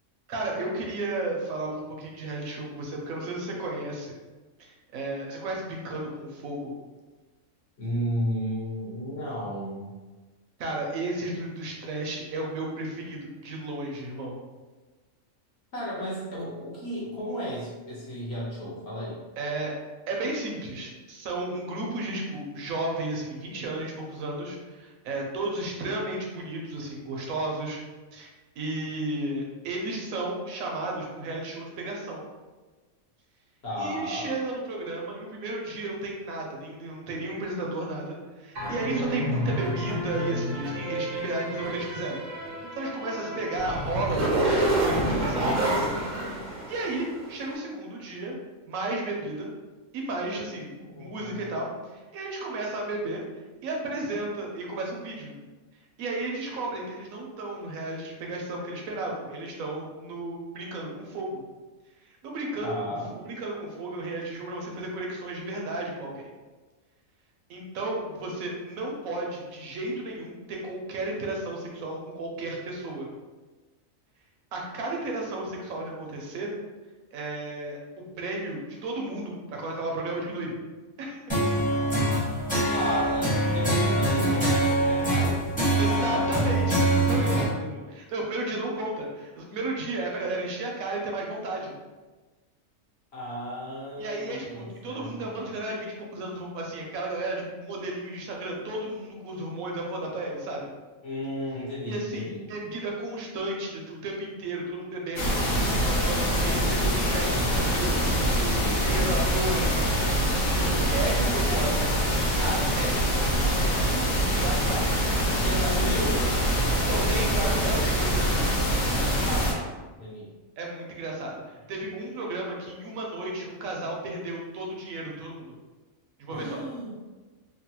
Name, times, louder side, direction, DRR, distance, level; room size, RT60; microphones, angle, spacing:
voice 1, 0.3-4.1 4.6-6.7 10.6-14.4 19.4-19.7 20.1-27.8 28.1-28.3 28.6-32.2 33.8-45.7 46.7-48.4 48.7-49.5 49.9-53.2 53.6-55.3 56.0-61.4 62.0-63.0 63.2-66.2 67.5-73.1 74.5-76.5 77.1-77.8 78.2-80.5 81.0-81.2 85.8-91.7 94.0-100.6 101.9-107.9 108.2-110.4 110.9-111.8 112.3-112.9 113.3-115.5 116.9-118.5 120.6-125.5 126.2-126.6, right 2 dB, 90° right, -1 dB, 1.1 m, -33 dB
voice 2, 7.8-9.9 15.7-19.2 33.6-34.3 50.9-51.8 62.6-63.1 82.7-86.6 93.1-95.6 101.0-102.5 110.5-111.0 115.4-116.4 116.8-117.1 119.2-119.7 120.0-120.3 126.3-126.9, equal, 55° left, -7 dB, 1.0 m, -34 dB
sound 1, 38.5-47.2, right 1 dB, 55° right, 0.5 m, -29 dB
acoustic gutar, 81.3-87.4, right 1 dB, 10° left, 0.7 m, -24 dB
sound 2, 105.2-119.5, equal, 85° left, 1.2 m, -24 dB
3.0 x 2.1 x 2.8 m, 1.3 s
omnidirectional pair, 1.4 m